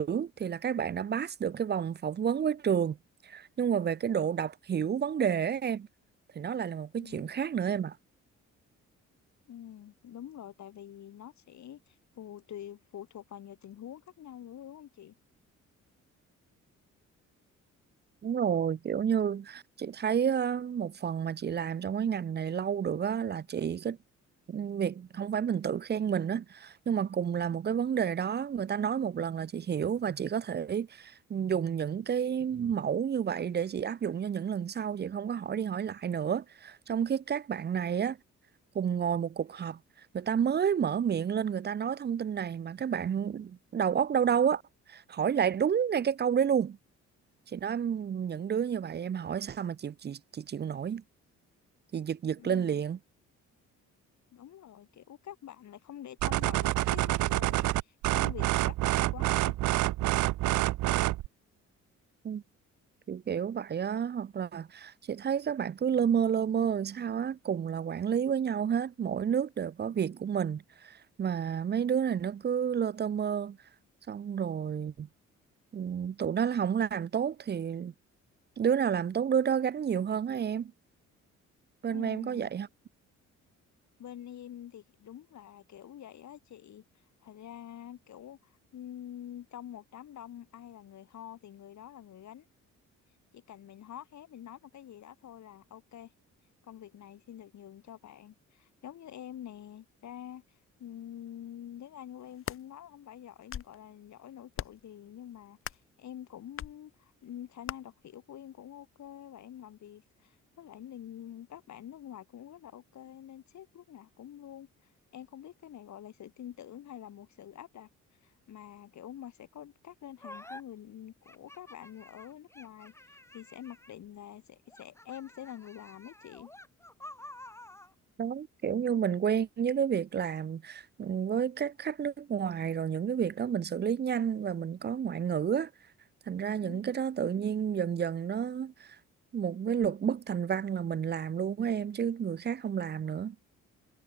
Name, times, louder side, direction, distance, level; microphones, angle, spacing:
voice 1, 0.0-3.0 3.2-5.9 6.3-8.0 18.2-24.0 24.5-38.2 38.7-39.8 40.1-44.6 44.9-46.8 47.5-51.0 51.9-53.0 62.2-62.4 63.1-73.6 74.1-75.1 75.7-77.9 78.6-80.7 81.8-82.7 128.2-135.7 136.3-139.0 139.3-143.4, right 8 dB, 35° right, 0.6 m, -30 dB
voice 2, 9.5-15.1 52.4-52.8 54.3-59.6 81.9-82.5 84.0-86.8 87.2-92.5 93.3-96.1 96.6-100.4 100.8-114.7 115.1-117.9 118.2-126.5 136.6-136.8, left 10 dB, 65° left, 4.0 m, -47 dB
sound 1, 56.2-61.3, right 16 dB, 75° right, 0.6 m, -27 dB
sound 2, 102.2-102.6 103.3-103.8 104.5-104.9 105.6-105.9 106.6-106.8 107.7-107.8, left 9 dB, 45° left, 0.9 m, -39 dB
sound 3, 120.2-120.6 121.3-124.1 124.7-127.9, left 1 dB, 10° left, 3.2 m, -50 dB
cardioid pair, 90°, 30 cm